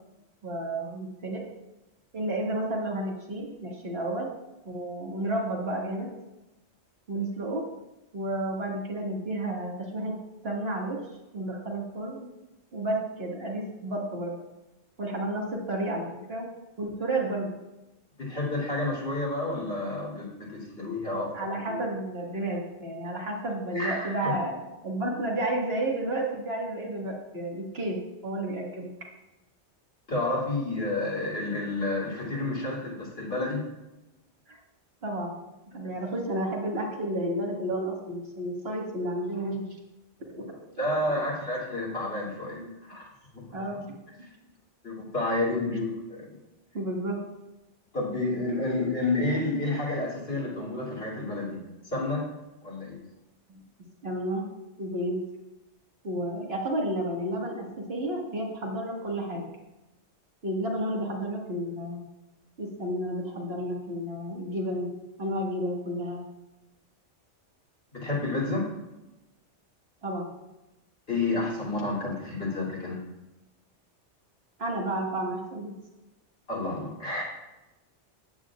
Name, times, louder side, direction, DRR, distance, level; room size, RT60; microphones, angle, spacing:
voice 1, 0.4-1.4 2.1-4.3 4.7-6.1 7.1-7.7 8.1-10.2 10.4-11.0 11.3-12.3 12.7-14.3 15.0-16.5 16.8-17.5 21.3-24.6 24.8-28.0 28.2-28.9 34.5-34.6 35.0-35.3 35.7-39.7 40.2-40.5 42.5-42.7 43.5-44.0 46.7-47.2 53.5-54.5 54.8-55.2 56.0-59.5 60.4-62.1 62.6-64.9 65.2-66.2 70.0-70.3 72.0-72.1 74.6-75.7, right 1 dB, 55° right, -1 dB, 2.1 m, -31 dB
voice 2, 18.2-21.3 23.7-24.3 30.1-33.6 40.8-43.1 43.3-43.7 44.2-44.3 44.8-46.3 47.9-52.2 52.6-53.0 67.9-68.7 71.1-73.0 76.5-77.2, left 2 dB, 55° left, -4 dB, 3.5 m, -30 dB
15.0 x 9.5 x 2.5 m, 1.0 s
omnidirectional pair, 1.2 m